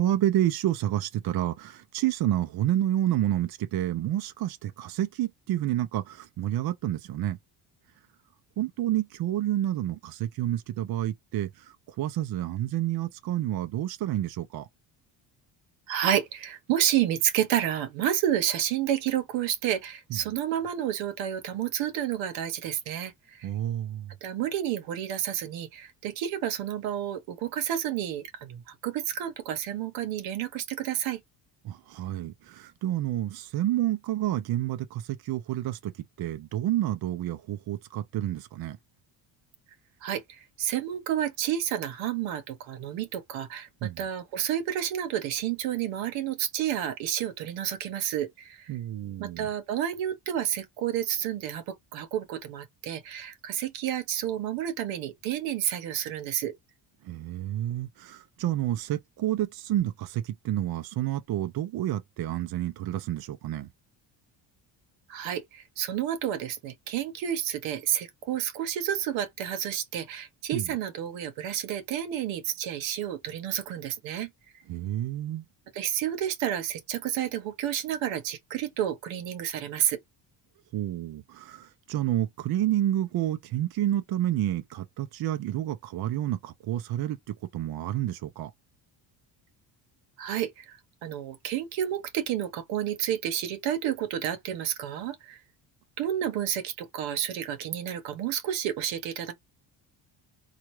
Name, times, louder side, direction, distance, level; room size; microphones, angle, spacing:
voice 1, 0.0-7.4 8.6-14.7 20.1-20.2 23.4-24.1 31.6-35.9 36.2-38.8 43.8-44.0 48.7-49.5 57.0-63.7 70.5-70.6 74.7-75.4 80.7-88.5, right 13 dB, 55° right, 0.6 m, -29 dB
voice 2, 15.9-23.5 24.2-31.2 40.0-48.7 49.2-56.5 65.1-74.3 75.7-80.0 90.2-90.6 91.0-95.4 96.0-99.3, right 10 dB, 85° right, 1.0 m, -30 dB
4.2 x 2.4 x 3.0 m
cardioid pair, 95°, 45 cm